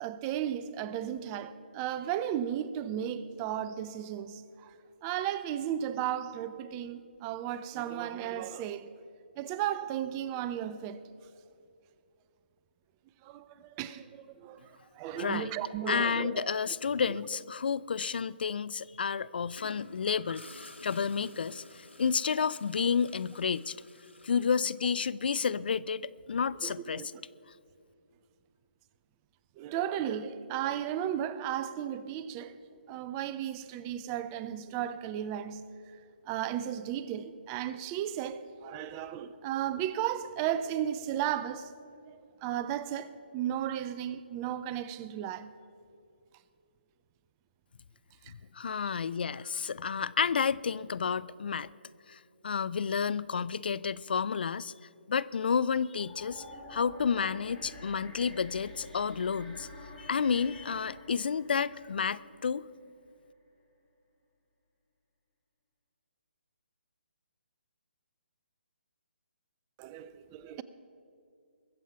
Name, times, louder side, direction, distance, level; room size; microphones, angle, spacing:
voice 1, 0.0-4.7 5.0-8.9 9.4-11.0 13.2-16.6 26.6-27.1 29.6-32.6 32.9-35.6 36.3-41.7 42.1-45.5 48.2-48.3 69.8-70.6, right 10 dB, 20° right, 0.4 m, -35 dB
voice 2, 15.2-15.5 15.9-23.8 24.2-27.1 48.5-51.7 52.1-54.7 55.1-56.4 56.7-59.7 60.0-62.7, left 6 dB, 60° left, 0.3 m, -31 dB
Gurgling / Toilet flush, 19.5-25.3 27.3-27.5, left 2 dB, 90° left, 1.4 m, -52 dB
sound 1, 55.9-63.0, left 1 dB, 10° left, 2.6 m, -49 dB
21.5 x 7.3 x 5.7 m
figure-of-eight pair, 145°, 6 cm